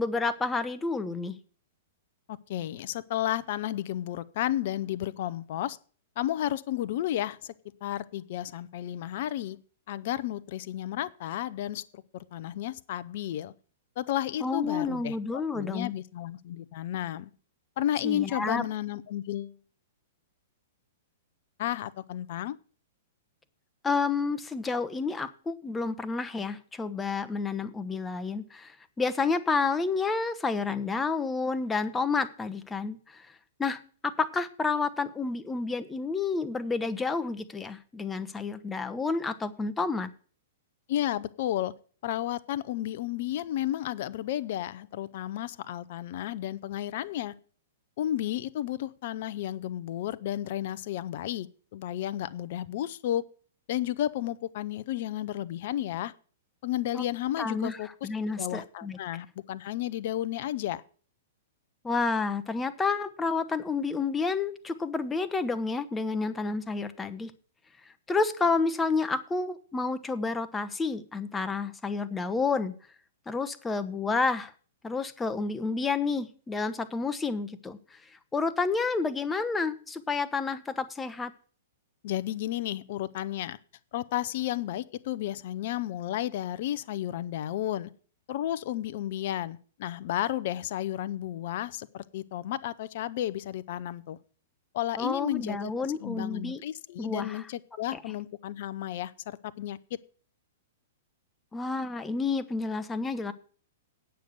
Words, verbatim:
beberapa hari dulu nih. Oke, setelah tanah digemburkan dan diberi kompos, kamu harus tunggu dulu ya sekitar tiga sampai lima hari agar nutrisinya merata dan struktur tanahnya stabil. Setelah itu Oh, baru nunggu deh dulu dong. pohonnya bisa langsung ditanam. Pernah ingin coba Siap. menanam umbi atau kentang? Mmm, sejauh ini aku belum pernah ya coba menanam ubi lain. Biasanya paling ya sayuran daun dan tomat tadi kan. Nah, apakah perawatan umbi-umbian ini berbeda jauh gitu ya dengan sayur daun ataupun tomat? Iya, betul. Perawatan umbi-umbian memang agak berbeda, terutama soal tanah dan pengairannya. Umbi itu butuh tanah yang gembur dan drainase yang baik supaya nggak mudah busuk dan juga pemupukannya itu jangan berlebihan ya. Oh, Pengendalian hama juga tanah fokus di drainase, bawah tanah, baiklah. bukan hanya di daunnya aja. Wah, ternyata perawatan umbi-umbian cukup berbeda dong ya dengan yang tanam sayur tadi. Terus kalau misalnya aku mau coba rotasi antara sayur daun, terus ke buah, terus ke umbi-umbian nih dalam satu musim gitu. Urutannya bagaimana supaya tanah tetap sehat? Jadi gini nih urutannya. Rotasi yang baik itu biasanya mulai dari sayuran daun, terus umbi-umbian. Nah, baru deh sayuran buah seperti tomat atau cabai bisa ditanam tuh. Pola ini Oh, menjaga daun, keseimbangan umbi, nutrisi dan buah. mencegah Oke. penumpukan hama ya, serta penyakit. Wah, ini penjelasannya jelas.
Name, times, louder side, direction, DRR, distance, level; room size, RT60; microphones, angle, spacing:
voice 1, 0.0-1.4 14.4-15.9 18.0-18.6 23.8-33.3 33.6-40.1 56.9-57.0 57.4-59.0 61.8-67.3 68.1-72.7 73.3-74.5 74.8-78.0 78.3-81.3 95.0-96.6 97.0-97.4 97.9-98.0 101.5-103.3, left 4 dB, 10° left, 11 dB, 0.9 m, -30 dB
voice 2, 2.3-5.8 6.2-7.5 7.8-9.6 9.9-13.5 14.0-17.3 17.8-19.6 21.6-22.6 40.9-41.7 42.0-47.3 48.0-53.2 53.7-56.1 56.6-58.1 58.4-60.8 82.0-83.6 83.9-87.9 88.3-94.2 94.7-95.7 96.0-99.8, left 12 dB, 55° left, 16 dB, 0.6 m, -32 dB
9.2 x 6.7 x 7.7 m, 0.42 s
figure-of-eight pair, 110°, 0 cm